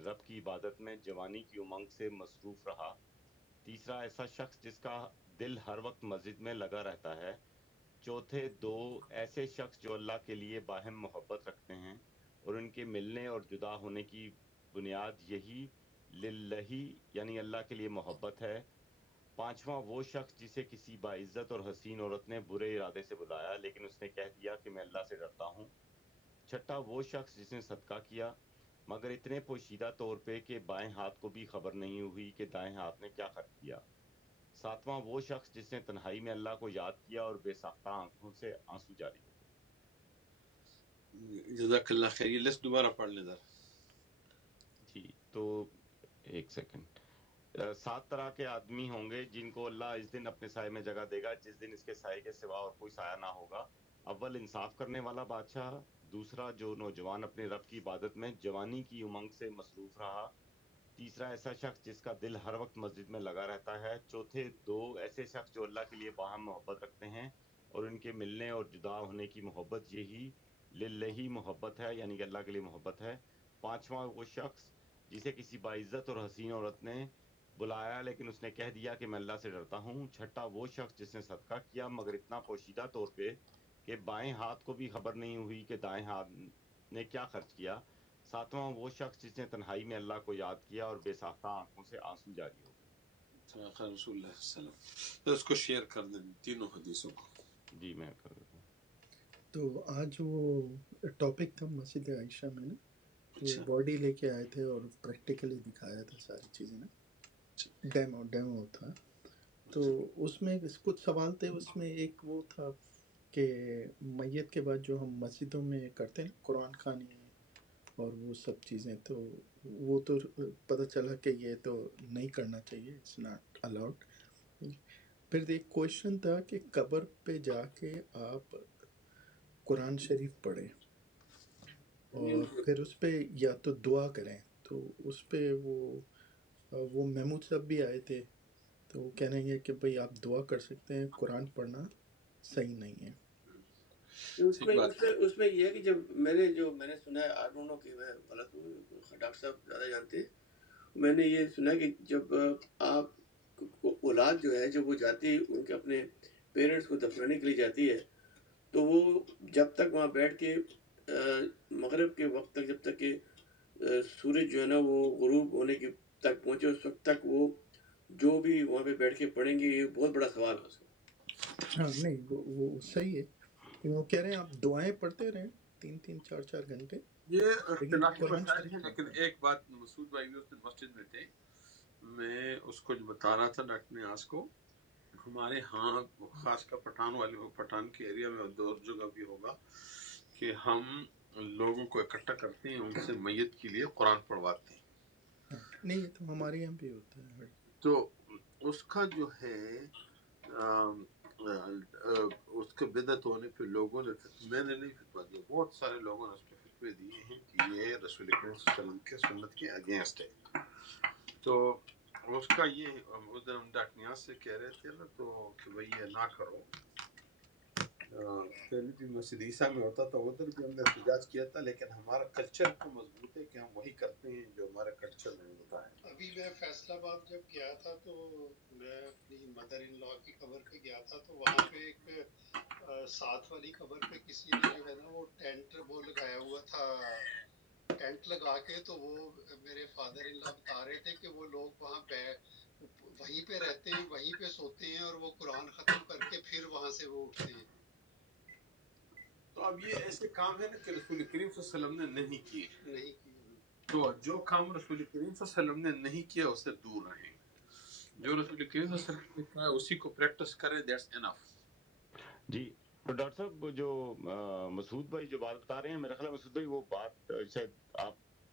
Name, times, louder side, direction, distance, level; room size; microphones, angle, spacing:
voice 1, 0.0-3.0 3.6-7.4 8.0-12.0 12.4-14.3 14.7-15.7 16.1-18.6 19.4-25.7 26.5-28.4 28.9-33.8 34.5-39.1 44.9-45.7 46.2-47.2 47.5-53.7 54.0-60.3 61.0-67.3 67.7-70.3 70.7-73.2 73.6-74.7 75.1-77.1 77.6-83.4 83.9-86.5 86.9-87.8 88.3-92.6 97.7-98.1 98.5-98.6 104.4-104.5 129.7-130.0 131.6-131.8 153.7-153.8 173.6-174.0 249.9-250.5 254.7-254.8 258.1-258.3 258.9-259.4 262.1-262.7 263.0-268.1, equal, ahead, 0.5 m, -44 dB
voice 2, 41.1-43.4 93.5-97.3 103.3-103.6 107.6-107.7 109.7-109.8 143.5-143.6 144.1-144.4 144.7-144.9 171.4-172.0 177.3-181.3 182.0-184.5 185.1-194.8 195.5-195.8 197.8-199.9 200.4-206.4 206.8-211.2 211.4-211.8 212.1-216.6 217.0-217.1 217.8-225.9 231.5-231.7 232.5-232.8 234.5-234.8 237.9-238.0 243.9-244.0 245.9-246.3 247.4-247.5 248.5-248.6 249.2-249.3 249.6-252.8 253.9-257.3 257.7-261.4, right 4 dB, 90° right, 0.8 m, -37 dB
voice 3, 99.5-102.8 103.4-106.9 107.8-109.0 109.7-112.7 113.3-117.3 118.0-124.2 124.6-125.0 125.3-128.6 129.7-130.8 132.1-134.4 134.7-136.0 136.7-138.3 138.9-141.9 142.4-143.1 171.8-173.3 173.8-175.5 175.8-177.0 177.8-178.5 178.8-179.2 195.5-197.5, right 2 dB, 45° right, 0.6 m, -38 dB
voice 4, 132.1-132.6 144.4-150.3 150.7-153.1 153.6-156.1 156.5-158.0 158.7-160.6 161.1-163.2 163.8-165.9 166.2-167.6 168.1-170.7 186.3-186.4 199.9-200.0 218.5-218.7 237.0-237.4, left 1 dB, 90° left, 1.6 m, -32 dB
voice 5, 226.0-237.3 238.0-247.6 250.8-251.4 252.5-253.6, left 4 dB, 65° left, 1.9 m, -45 dB
6.2 x 2.1 x 2.3 m
head